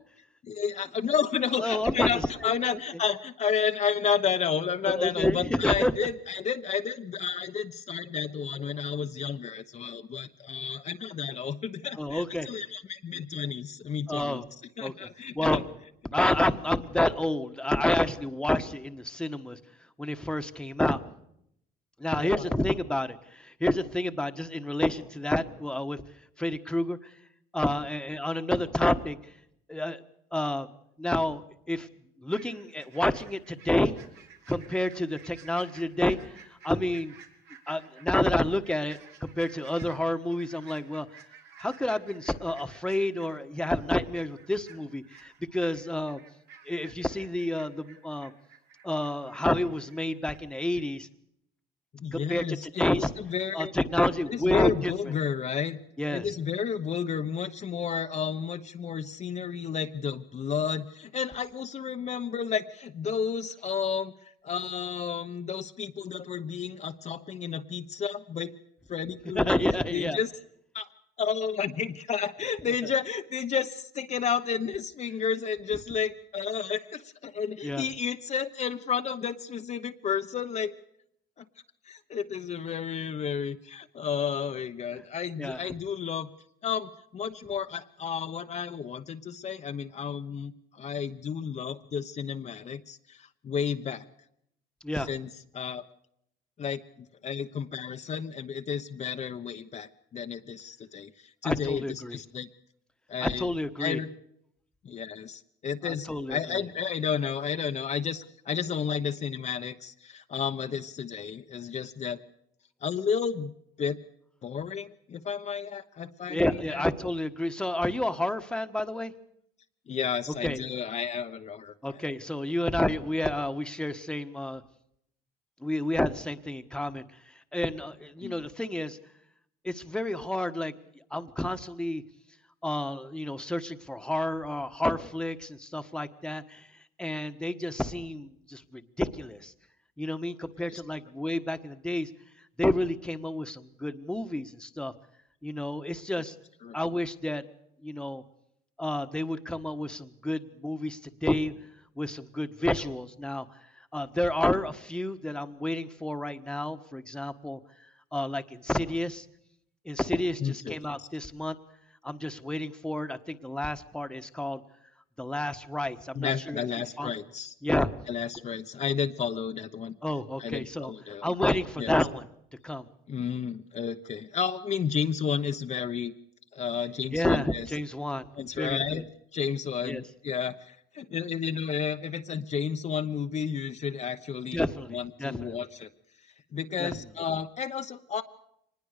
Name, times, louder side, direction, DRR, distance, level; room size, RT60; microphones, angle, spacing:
voice 1, 0.4-14.4 14.8-15.6 22.2-22.4 51.9-53.7 54.3-55.8 56.1-64.1 64.4-68.5 68.9-69.6 69.9-70.3 70.7-70.9 71.2-80.7 81.9-86.3 86.6-94.0 95.1-95.8 96.6-96.8 97.2-102.5 103.1-103.5 103.8-104.1 104.8-112.2 112.8-113.5 113.8-114.0 114.4-116.8 119.9-121.7 128.2-128.4 146.6-146.8 160.4-160.5 161.0-161.1 166.1-167.5 168.1-170.0 170.4-171.3 171.8-172.0 173.1-176.1 176.5-177.7 178.4-179.0 179.3-184.6 184.9-185.9 186.5-188.2, left 7 dB, 40° left, 7 dB, 1.0 m, -32 dB
voice 2, 1.6-2.5 4.8-5.9 12.0-12.5 14.1-14.5 14.8-15.1 15.3-15.6 16.1-19.6 20.0-21.0 22.0-27.1 27.5-29.3 29.7-30.0 30.3-30.7 31.0-31.9 32.2-34.0 34.5-37.1 37.7-41.2 41.6-46.2 46.6-48.3 48.8-51.1 52.1-53.1 53.5-55.1 56.0-56.3 69.3-70.2 77.6-77.8 85.4-85.7 94.8-95.1 101.4-102.2 103.2-104.0 105.8-106.6 116.3-119.1 120.4-120.6 121.8-124.6 125.6-129.0 129.6-130.7 131.1-132.0 132.6-136.7 137.0-139.5 140.0-142.1 142.6-144.9 145.4-146.3 146.7-147.4 147.8-148.2 148.8-151.5 152.0-153.5 153.8-157.6 158.1-159.3 159.8-161.6 162.0-164.6 165.2-166.6 167.0-167.1 167.6-167.9 170.0-170.9 171.2-172.2 172.6-172.9 177.1-178.3 178.5-179.0 179.8-180.0 184.5-185.6 186.8-186.9, left 1 dB, 5° left, 7 dB, 1.4 m, -29 dB
Barnacle Geese viv par, 32.4-50.4 50.7-50.8, right 7 dB, 80° right, 3.9 m, -53 dB
24.5 x 20.0 x 6.7 m, 0.73 s
cardioid pair, 110°, 17 cm